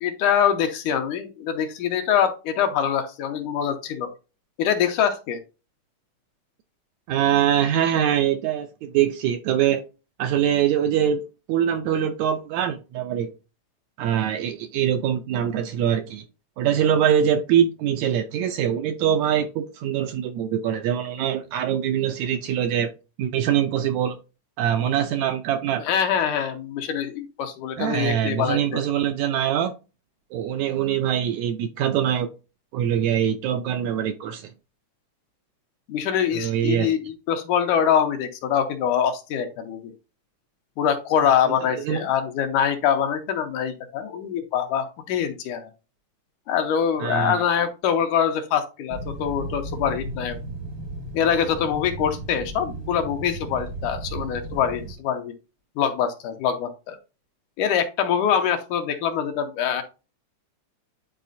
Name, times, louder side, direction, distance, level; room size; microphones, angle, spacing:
voice 1, 0.0-4.1 4.6-5.4 25.8-28.6 35.9-37.0 37.3-39.9 40.8-45.7 46.5-50.4 51.1-55.3 55.8-57.0 57.6-59.8, left 8 dB, 80° left, 2.3 m, -24 dB
voice 2, 7.1-9.8 10.2-11.2 11.5-13.3 14.0-16.2 16.6-22.9 23.2-24.2 24.6-25.8 27.8-29.7 30.3-32.3 32.7-34.5 36.3-36.9 41.8-42.0 47.0-47.4, right 9 dB, 80° right, 1.7 m, -23 dB
sound 1, 48.9-54.9, right 2 dB, 55° right, 1.0 m, -35 dB
10.5 x 4.2 x 2.6 m
omnidirectional pair, 3.7 m